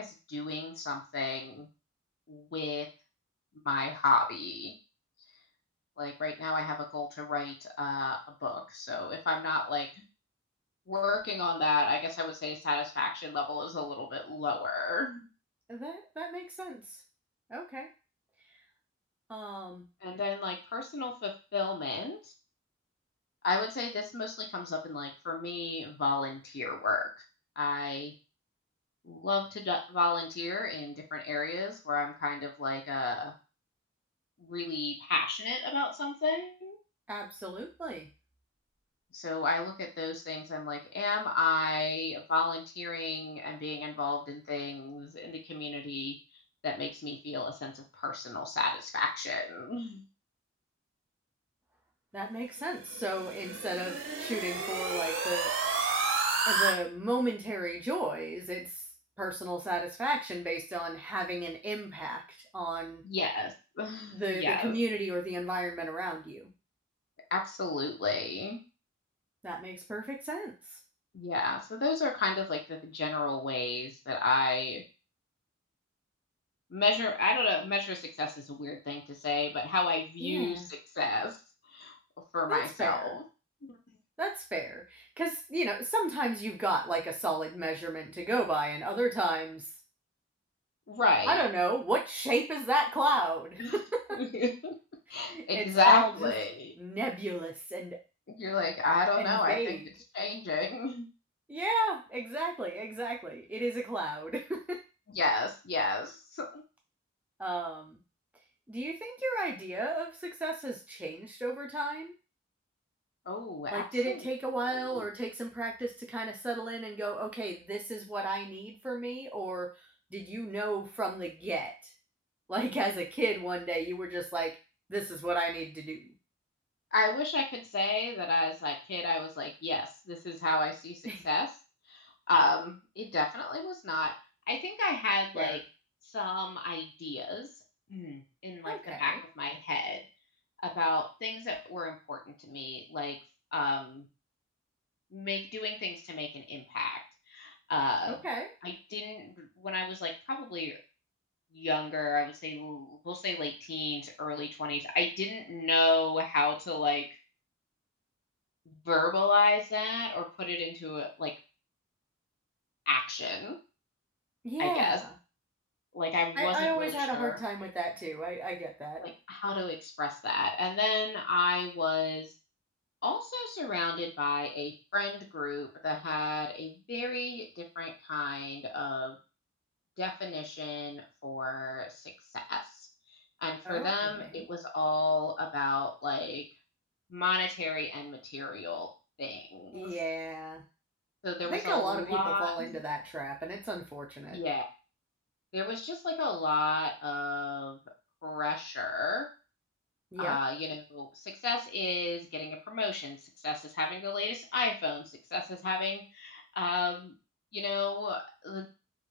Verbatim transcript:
doing something with my hobby. Like right now, I have a goal to write uh, a book. So if I'm not like working on that, I guess I would say satisfaction level is a little bit lower. That that makes sense. Okay. Um, And then like personal fulfillment, I would say this mostly comes up in like for me volunteer work. I love to do- volunteer in different areas where I'm kind of like uh really passionate about something. Absolutely. So I look at those things. I'm like, am I volunteering and being involved in things in the community that makes me feel a sense of personal satisfaction? That makes sense. So instead of shooting for like the the momentary joys, it's personal satisfaction based on having an impact on Yes. the the Yes, community or the environment around you. absolutely. That makes perfect sense. Yeah. So those are kind of like the general ways that I measure. I don't know, measure success is a weird thing to say, but how I view Yeah, success for that's myself. fair. That's fair. Because, you know, sometimes you've got like a solid measurement to go by, and other times, I Right. don't know, what shape is that cloud? It's all just Exactly. nebulous and You're like, I don't know. and I think vague. it's changing. Yeah, exactly, exactly. It is a cloud. Yes, yes. um, do you think your idea of success has changed over time? Oh, Like, did it take a while absolutely. or take some practice to kind of settle in and go, okay, this is what I need for me? Or did you know from the get? Like, as a kid, one day you were just like, this is what I need to do. I wish I could say that as a kid, I was like, yes, this is how I see success. Um, it definitely was not. I think I had like Fair. some ideas mm, in like the back Okay. of my head about things that were important to me, like um, make doing things to make an impact. Uh, Okay. I didn't when I was like probably younger, I would say l- we'll say late teens, early twenties. I didn't know how to like verbalize that or put it into a, like action, I guess. Yeah. Like I I, I wasn't always really had a hard sure time with that too. I, I get that. like how to express that. And then I was also surrounded by a friend group that had a very different kind of definition for success. And for them, it Okay. was all about like monetary and material things. Yeah. So I there was think a a lot of people lot, fall into that trap, and it's unfortunate. yeah, there was just like a lot of pressure. Yep. Uh, you know, success is getting a promotion, success is having the latest iPhone, success is having, um, you know,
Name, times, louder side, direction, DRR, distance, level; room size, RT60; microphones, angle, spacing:
voice 1, 0.0-1.7 2.3-2.9 3.7-4.7 6.0-10.1 10.9-15.3 20.0-22.2 23.4-27.1 27.6-28.1 29.0-33.3 34.4-36.8 39.1-46.2 46.6-50.1 63.0-64.8 67.3-68.6 71.1-74.8 76.7-81.4 81.7-82.0 82.3-83.2 83.6-83.8 90.9-91.4 93.6-93.8 94.1-94.7 95.1-96.7 98.3-99.8 100.1-101.1 105.1-106.6 113.3-114.3 114.7-115.1 126.9-131.5 131.9-134.1 134.5-135.6 136.1-137.5 137.9-140.0 140.6-143.2 143.5-144.1 145.1-147.0 147.3-148.2 148.6-150.8 151.5-157.1 158.7-161.3 162.9-163.6 164.6-165.0 165.9-167.4 169.0-172.3 173.0-179.1 180.0-182.1 182.5-182.6 183.4-186.4 187.1-188.9 189.2-189.9 191.2-192.7 194.3-194.6 195.5-197.8 198.2-199.3 200.2-201.1 201.4-203.2 203.4-207.1 207.5-208.7, left 3 dB, 55° left, 3 dB, 0.5 m, -32 dB
voice 2, 15.7-16.8 17.5-17.9 19.3-19.9 37.1-38.1 52.1-55.5 56.5-58.8 59.2-62.2 62.5-63.0 64.1-66.5 69.4-70.5 80.2-80.7 82.5-83.1 84.2-89.7 91.3-94.2 95.1-96.3 96.8-98.0 99.2-99.9 101.5-104.8 107.4-108.0 108.7-112.1 113.7-119.7 120.1-121.7 122.5-124.6 124.9-126.1 131.0-131.2 135.3-135.6 138.6-139.2 148.1-148.5 164.4-165.1 166.4-169.0 183.6-184.4 189.7-190.6 191.4-194.4 200.1-200.4, right 1 dB, 10° right, -1 dB, 0.4 m, -34 dB
sound 1, 52.8-56.7, right 4 dB, 75° right, 0.5 m, -31 dB
2.4 x 2.0 x 3.0 m, 0.30 s
head